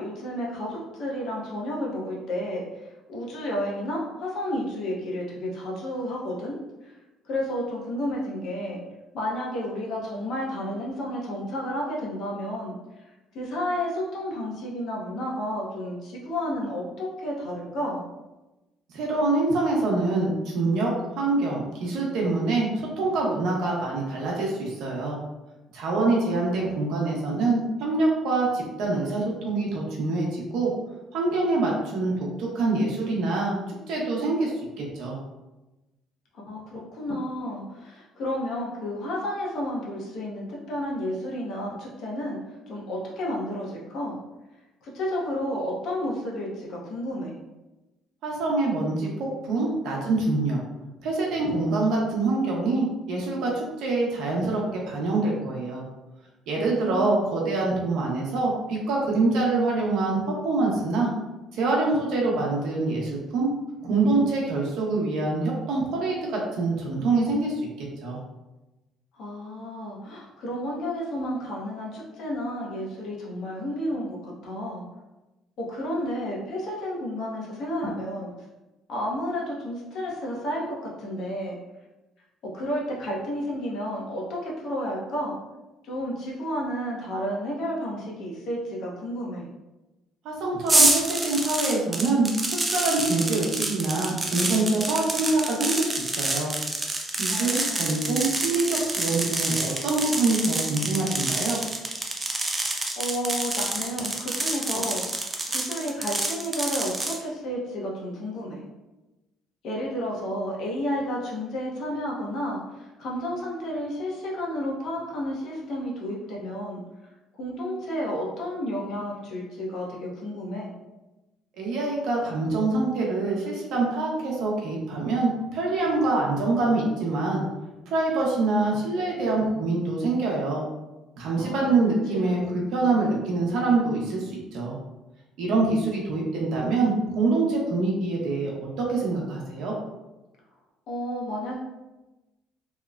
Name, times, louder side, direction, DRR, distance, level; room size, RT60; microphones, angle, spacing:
voice 1, 0.0-6.6 6.8-6.9 7.2-8.8 9.1-12.7 13.3-18.0 25.9-26.5 36.3-42.4 42.7-44.2 44.8-47.3 56.6-57.2 69.1-74.8 75.6-78.3 78.9-81.6 82.5-85.3 85.8-89.4 97.3-97.9 103.0-108.6 109.6-116.8 117.4-120.7 131.4-131.8 132.1-132.4 140.9-141.6, equal, 60° left, -3 dB, 0.7 m, -31 dB
voice 2, 18.9-25.2 25.7-30.7 31.1-32.1 32.4-33.6 33.9-35.2 48.2-50.6 51.0-55.8 56.5-61.1 61.5-63.5 63.8-68.2 90.2-92.3 92.7-96.5 97.1-101.6 121.6-127.4 127.9-130.6 131.2-134.8 135.4-139.7, right 3 dB, 70° right, -2 dB, 0.7 m, -25 dB
strange sound nails on a plexi plate, 90.7-107.2, right 2 dB, 15° right, 0.3 m, -27 dB
2.9 x 2.0 x 2.4 m, 1.0 s
cardioid pair, 140°, 0 cm